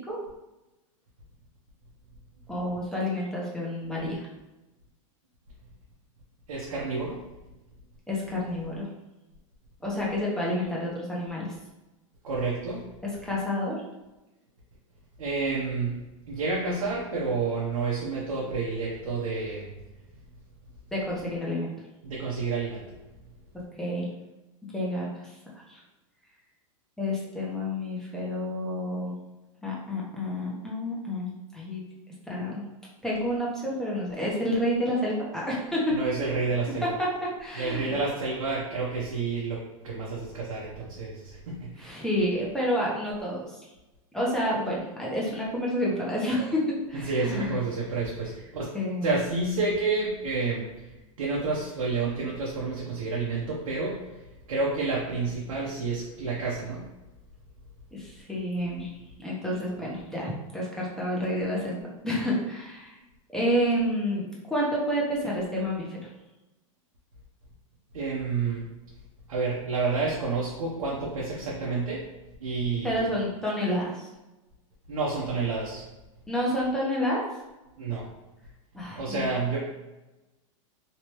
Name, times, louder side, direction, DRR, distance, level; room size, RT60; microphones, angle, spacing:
voice 1, 2.5-4.3 8.1-8.9 9.8-11.5 13.2-13.8 20.9-21.7 23.8-24.1 24.7-25.3 25.7-25.8 27.0-29.1 29.6-31.8 32.3-32.6 33.0-36.0 36.8-38.0 41.8-43.5 44.1-47.6 48.7-49.2 57.9-58.9 59.2-63.0 63.3-66.0 72.8-74.1 76.3-77.2 78.7-79.3, equal, 5° left, -5 dB, 1.0 m, -29 dB
voice 2, 6.5-7.2 12.2-12.8 15.2-16.0 16.3-19.7 22.0-22.9 35.9-36.9 37.6-42.0 47.1-48.7 49.0-50.9 51.2-54.0 54.5-56.9 67.9-68.6 69.3-72.0 72.4-73.0 74.9-75.8 77.8-78.1 79.0-79.6, right 4 dB, 85° right, -5 dB, 0.9 m, -29 dB
3.2 x 2.9 x 3.0 m, 1.0 s
hypercardioid pair, 125°, 17 cm